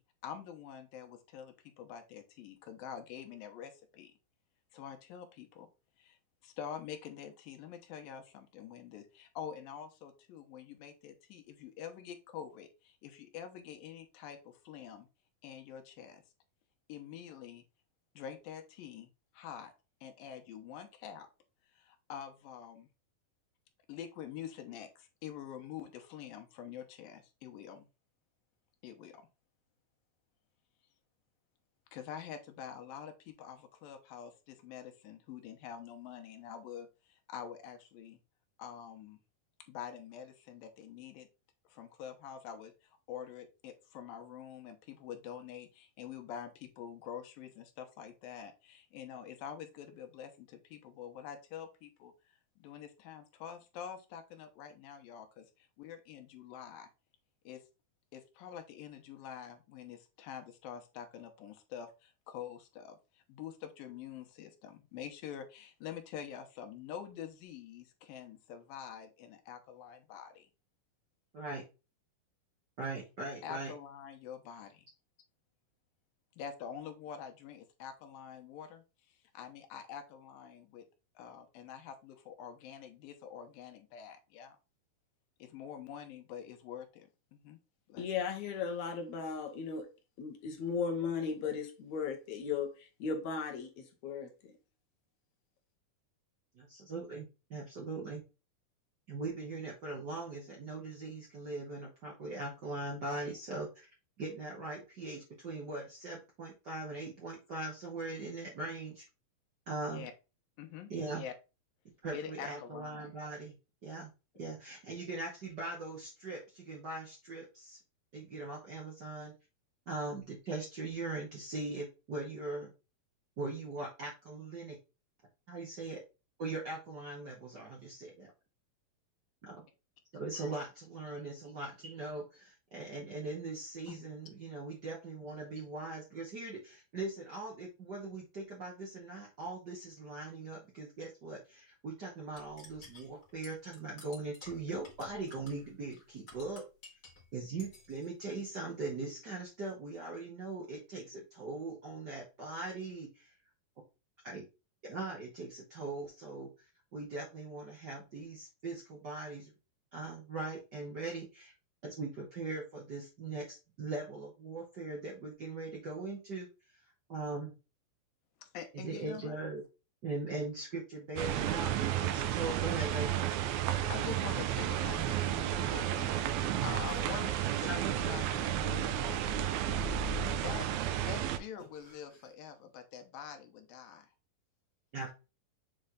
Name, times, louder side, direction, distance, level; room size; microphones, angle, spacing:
voice 1, 0.0-4.1 4.7-5.7 6.0-6.2 6.4-15.1 15.4-16.2 16.9-17.6 18.2-19.7 20.0-21.3 21.7-22.9 23.9-27.9 28.8-29.3 31.9-38.2 38.6-39.2 39.7-41.3 41.7-52.1 52.6-56.9 57.4-57.6 58.1-70.5 73.4-74.8 76.4-80.9 81.2-84.6 85.4-87.6 87.9-88.1 109.9-110.1 110.6-111.3 112.0-113.1 130.3-130.5 133.9-134.1 168.4-169.4 173.5-177.7 178.0-179.4 180.3-180.7 181.0-184.1, left 8 dB, 80° left, 2.6 m, -46 dB
voice 2, 72.8-73.7 96.5-97.2 97.5-98.2 99.1-103.9 104.2-109.0 109.7-110.1 110.9-111.2 112.0-113.6 113.8-114.1 114.4-117.8 118.1-119.3 119.9-122.7 123.4-124.8 125.5-126.0 126.4-128.3 129.4-129.6 130.1-146.6 147.3-153.3 154.2-154.5 154.8-156.5 156.9-159.5 159.9-161.5 161.8-166.5 167.1-167.5 168.7-169.6 170.0-173.1 177.6-178.2 184.9-185.1, right 3 dB, 65° right, 1.0 m, -40 dB
voice 3, 88.0-89.9 90.2-94.3, left 5 dB, 65° left, 2.0 m, -36 dB
sound 1, 142.4-147.3 147.6-148.1, left 4 dB, 35° left, 2.4 m, -54 dB
sound 2, 171.2-181.4, right 10 dB, 85° right, 2.5 m, -32 dB
Suffering From Pain, 176.6-176.7 176.8-177.9 179.1-180.1 181.5-182.3, right 1 dB, 10° left, 1.5 m, -56 dB
7.4 x 3.3 x 3.8 m
omnidirectional pair, 4.2 m